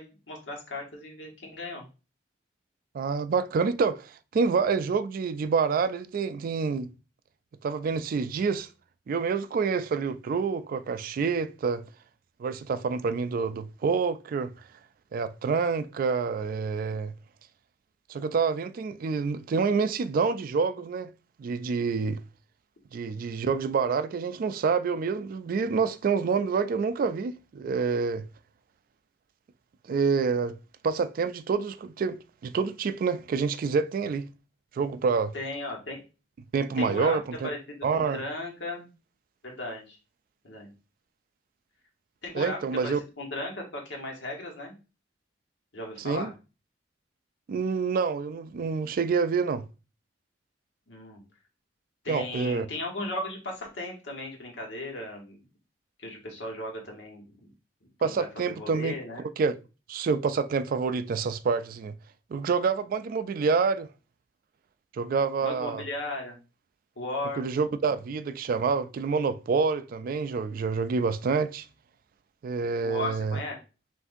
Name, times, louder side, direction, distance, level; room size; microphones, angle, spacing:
voice 1, 0.0-1.9 35.3-36.0 36.8-37.2 37.4-38.9 39.4-40.0 40.4-40.7 42.2-44.8 45.7-46.3 50.9-51.2 52.0-55.4 56.0-57.5 57.8-59.3 65.4-66.4 67.0-67.4 72.8-73.6, left 2 dB, 80° left, 1.3 m, -36 dB
voice 2, 2.9-6.9 7.6-8.7 9.1-11.8 12.4-14.5 15.1-17.1 18.1-21.1 21.4-22.2 22.9-28.2 29.9-30.5 30.8-34.3 34.7-35.3 36.5-37.5 37.8-38.2 42.3-43.0 46.0-46.3 47.5-49.6 52.1-52.7 58.0-59.0 59.4-59.5 59.9-61.9 62.3-63.9 64.9-65.8 67.4-71.7 72.4-73.4, right 5 dB, 50° right, 0.3 m, -27 dB
5.7 x 2.6 x 2.6 m
head